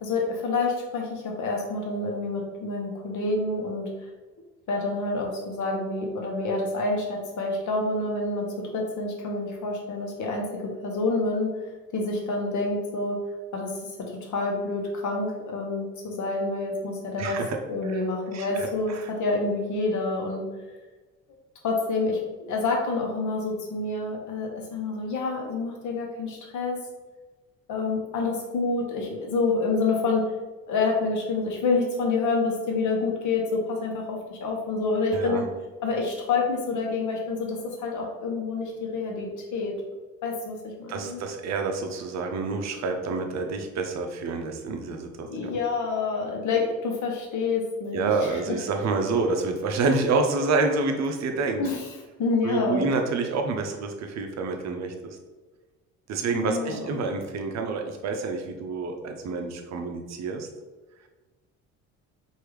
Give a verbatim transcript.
Also, vielleicht spreche ich auch erst mal dann irgendwie mit meinem Kollegen und werde dann halt auch so sagen, wie oder wie er das einschätzt, weil ich glaube, nur wenn wir zu dritt sind, ich kann mir nicht vorstellen, dass ich die einzige Person bin, die sich dann denkt so: „Ah, das ist ja total blöd, krank, ähm, zu sein, weil jetzt muss ja der Rest irgendwie machen." Weißt du? Das hat ja irgendwie jeder und trotzdem, ich er sagt dann auch immer so zu mir äh, ist immer so: „Ja, also mach dir gar keinen Stress, ähm, alles gut." Ich so im Sinne von er hat mir geschrieben, so: „Ich will nichts von dir hören, bis es dir wieder gut geht, so pass einfach auf dich auf" und so. Und ich bin Ja. aber ich sträube mich so dagegen, weil ich bin so, das ist halt auch irgendwo nicht die Realität. Weißt du, was ich Dass meine? dass er das sozusagen nur schreibt, damit er dich besser fühlen lässt in dieser Situation. Ja, like, du verstehst Ja, mich. also ich sage mal so, das wird wahrscheinlich auch so sein, so wie du es dir denkst. Wo du ihm Ja. natürlich auch 'n besseres Gefühl vermitteln möchtest. Deswegen, was ich immer Ja. empfehlen kann oder ich weiß ja nicht, wie du als Mensch kommunizierst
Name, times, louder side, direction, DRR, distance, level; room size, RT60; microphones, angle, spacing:
voice 1, 0.0-4.1 4.7-11.6 11.9-13.2 13.5-17.4 17.7-20.5 21.6-26.8 27.7-30.3 30.7-35.5 35.8-39.7 40.2-41.2 45.3-48.6 51.6-51.8 52.2-52.9 56.3-57.0, left 3 dB, 45° left, 1 dB, 1.1 m, -28 dB
voice 2, 17.2-17.6 17.8-18.0 18.3-19.1 35.1-35.4 40.9-45.6 47.9-51.6 52.4-55.2 56.1-60.5, right 3 dB, 40° right, 4 dB, 0.7 m, -28 dB
4.6 x 2.8 x 3.1 m, 1.2 s
figure-of-eight pair, 55°, 41 cm